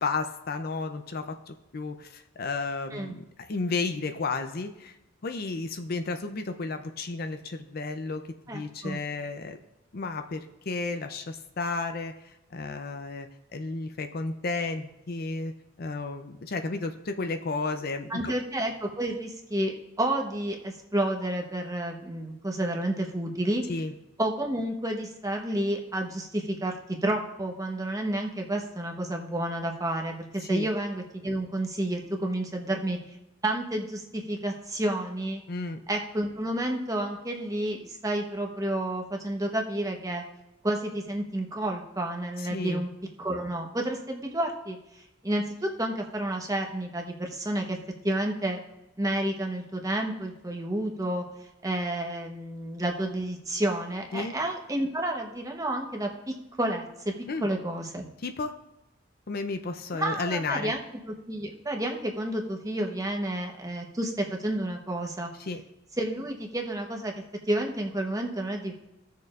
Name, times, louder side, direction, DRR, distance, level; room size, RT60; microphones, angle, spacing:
voice 1, 0.0-4.9 5.2-8.3 8.5-9.6 9.9-15.5 15.8-18.3 23.7-23.9 30.5-30.7 35.5-35.8 42.4-42.8 54.1-54.3 57.3-57.5 58.2-58.5 59.3-60.7 65.4-65.6, left 3 dB, 50° left, 7 dB, 0.5 m, -33 dB
voice 2, 8.5-9.0 18.1-23.6 24.2-26.8 27.0-33.0 33.4-35.4 35.9-40.2 40.6-42.9 43.2-44.8 45.2-47.8 48.0-48.6 49.0-51.2 51.6-57.1 57.4-58.1 59.9-60.8 61.1-65.3 66.0-67.1 67.5-68.7, right 1 dB, 15° right, 2 dB, 1.0 m, -30 dB
16.5 x 6.6 x 2.5 m, 0.90 s
head